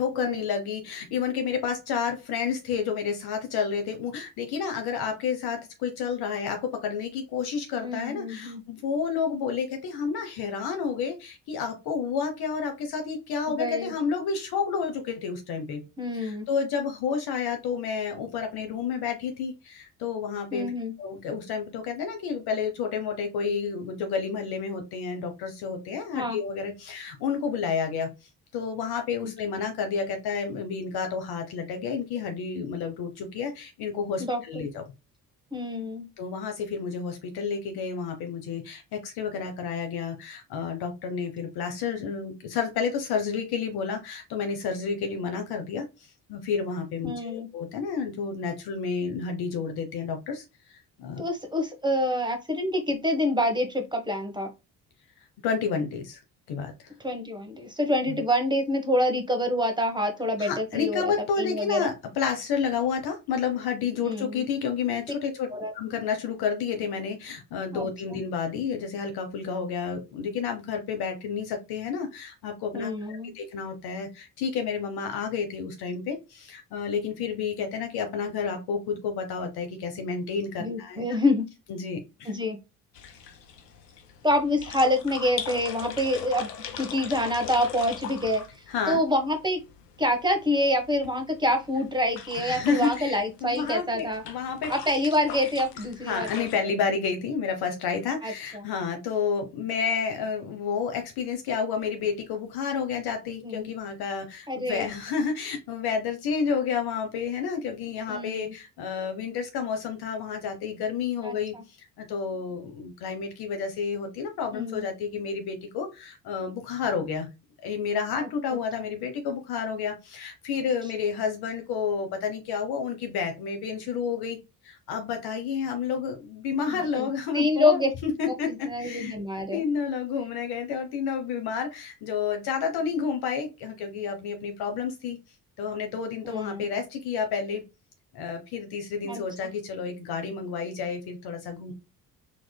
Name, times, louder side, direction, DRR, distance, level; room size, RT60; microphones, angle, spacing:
voice 1, 0.0-15.8 16.1-20.7 21.0-34.8 36.2-51.2 55.4-56.2 56.5-56.9 58.1-58.2 60.4-65.5 65.7-81.2 81.7-82.3 88.7-89.0 92.4-94.7 96.0-117.3 117.6-124.4 124.6-129.2 129.5-135.2 135.6-137.6 138.1-141.7, left 6 dB, 55° left, 5 dB, 0.9 m, -30 dB
voice 2, 7.8-8.6 13.4-13.9 16.0-16.4 20.5-20.9 26.1-26.4 34.2-34.4 35.5-36.1 47.0-47.5 51.2-54.5 57.0-61.9 64.0-64.4 65.6-65.7 67.7-68.2 72.7-73.3 80.6-81.4 82.2-82.6 84.2-86.5 86.8-88.4 88.9-89.6 90.0-94.2 94.7-96.7 98.2-98.6 103.4-103.7 104.5-104.9 108.1-108.5 111.2-111.6 114.5-114.9 126.7-127.1 127.3-127.9 128.5-129.6 136.2-136.6 139.0-139.2, left 1 dB, 10° right, 5 dB, 1.2 m, -27 dB
sound 1, 82.9-96.6, left 8 dB, 85° left, 0.6 m, -41 dB
4.1 x 2.9 x 2.2 m, 0.26 s
figure-of-eight pair, 50°, 47 cm